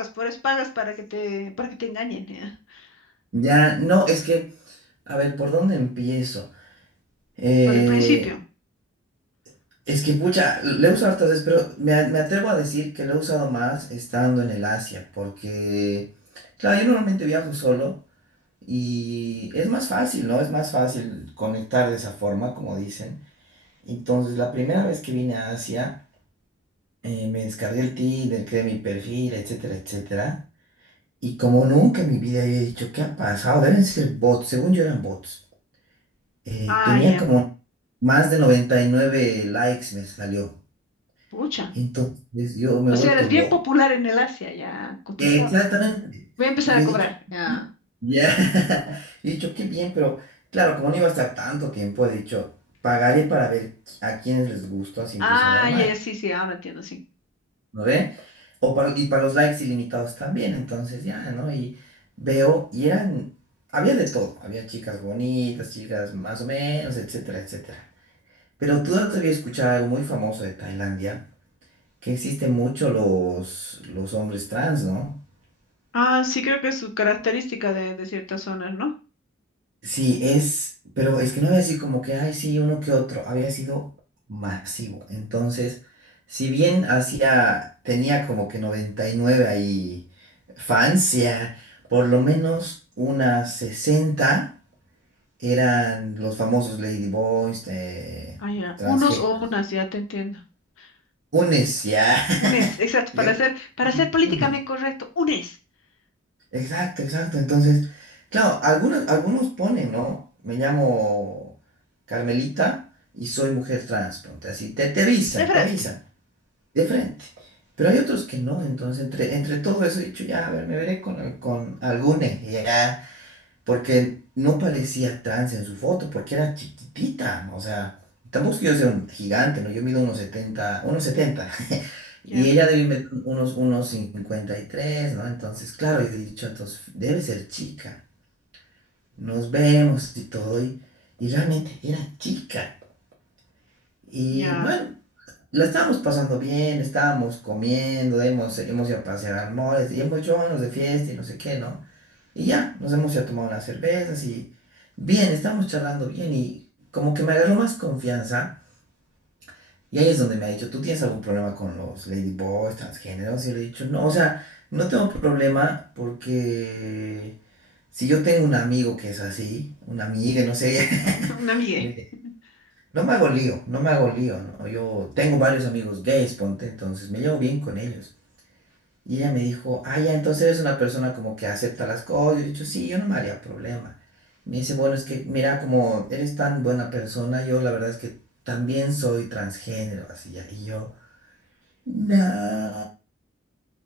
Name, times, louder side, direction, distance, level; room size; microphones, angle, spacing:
voice 1, 0.0-2.5 7.7-8.4 36.7-37.2 41.3-41.7 42.9-45.0 45.4-45.5 46.4-47.7 55.2-56.9 75.9-78.9 98.4-100.4 102.4-105.6 115.4-115.7 132.3-132.5 144.3-144.7 171.3-171.8, left 4 dB, 80° left, 0.5 m, -23 dB
voice 2, 3.3-4.7 5.1-6.5 7.4-8.3 9.9-16.1 16.6-18.0 18.7-23.2 23.9-26.0 27.0-30.4 31.2-35.3 36.5-37.4 38.0-40.5 41.7-42.1 42.3-43.5 45.2-46.2 46.7-46.9 47.5-47.6 48.0-52.5 52.8-55.9 57.7-58.3 58.6-61.7 62.2-63.3 63.7-67.8 68.6-71.2 72.0-75.2 79.8-80.7 81.0-83.9 84.3-85.8 86.3-90.0 90.6-94.5 95.4-98.4 98.8-99.2 101.3-102.7 103.1-103.3 103.9-104.5 106.5-111.5 112.1-112.8 113.2-115.9 116.7-117.3 117.8-123.4 123.7-127.9 128.3-137.9 139.2-140.8 141.2-142.7 144.1-144.9 145.5-151.8 152.4-154.5 155.0-156.6 156.9-158.5 159.9-167.3 168.0-171.9 172.9-178.1 179.1-183.9 184.5-188.1 188.5-190.9 191.9-192.8, right 1 dB, 65° right, 0.6 m, -23 dB
2.3 x 2.2 x 2.9 m
head